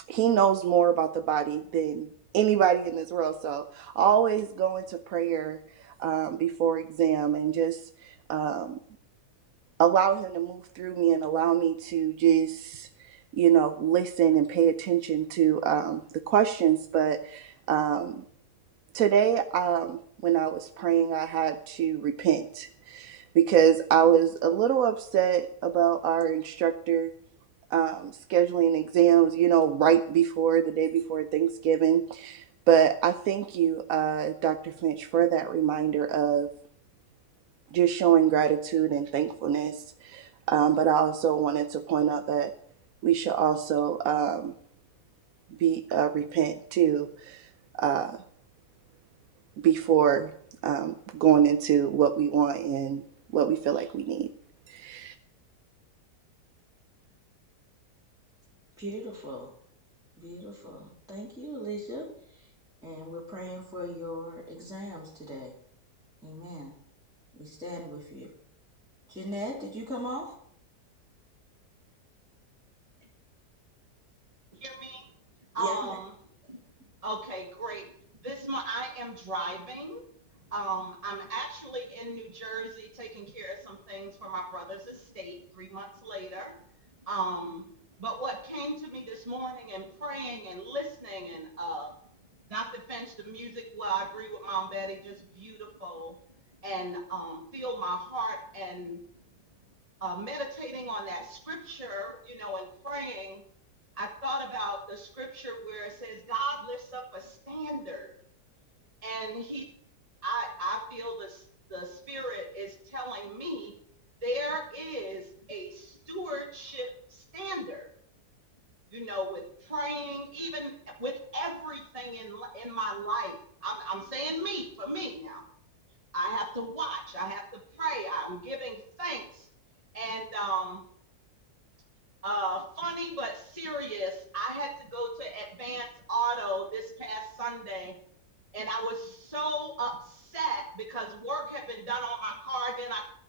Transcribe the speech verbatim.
he knows more about the body than anybody in this world. So always go into prayer um, before exam and just um, allow him to move through me and allow me to just, you know, listen and pay attention to um, the questions. But um, today, um, when I was praying, I had to repent because I was a little upset about our instructor um, scheduling exams, you know, right before, the day before Thanksgiving. But I thank you, uh, Doctor Finch, for that reminder of just showing gratitude and thankfulness. Um, but I also wanted to point out that we should also um, be uh, repent too uh, before um, going into what we want and what we feel like we need. Beautiful, beautiful. Thank you, Alicia. And we're praying for your exams today. Amen. We stand with you. Jeanette, did you come off? Hear me? Yes, um, okay, great. This month I am driving. Um, I'm actually in New Jersey taking care of some things for my brother's estate three months later. Um, but what came to me this morning and praying and listening and uh, Doctor Finch, the music, well, I agree with Mom Betty, just beautiful, and um, feel my heart, and uh, meditating on that scripture, you know, and praying, I thought about the scripture where it says God lifts up a standard, and he, I, I feel this, the Spirit is telling me there is a stewardship standard, you know, with praying, even with everything in in my life. I'm, I'm saying me, for me now. I have to watch, I have to pray, I'm giving thanks. And um, uh, funny but serious, I had to go to Advance Auto this past Sunday, and I was so upset because work had been done on my car. Then I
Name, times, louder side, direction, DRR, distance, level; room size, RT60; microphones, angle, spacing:
voice 1, 0.1-2.1 2.3-5.6 5.8-8.8 9.8-12.9 13.3-18.2 18.9-27.1 27.7-36.5 37.7-42.5 43.0-44.5 45.6-47.5 47.7-48.2 49.6-50.3 50.6-53.0 53.3-54.3 54.7-55.1, right 9 dB, 65° right, 9 dB, 1.0 m, -24 dB
voice 2, 58.8-59.5 60.2-62.5 62.8-65.5 66.2-66.7 67.3-68.3 69.1-70.3 75.6-76.0, equal, ahead, -6 dB, 3.7 m, -38 dB
voice 3, 74.6-75.0 75.5-76.1 76.5-76.6 77.0-77.9 78.2-80.0 80.5-86.5 87.1-87.7 88.0-91.9 92.5-96.1 96.6-99.0 100.0-103.4 104.0-108.1 109.0-109.7 110.2-111.4 111.7-113.7 114.2-117.9 118.9-120.7 121.0-125.4 126.1-129.5 129.9-130.8 132.2-137.9 138.5-143.0, right 2 dB, 20° right, -1 dB, 1.9 m, -35 dB
13.5 x 5.9 x 8.8 m, 0.63 s
omnidirectional pair, 1.8 m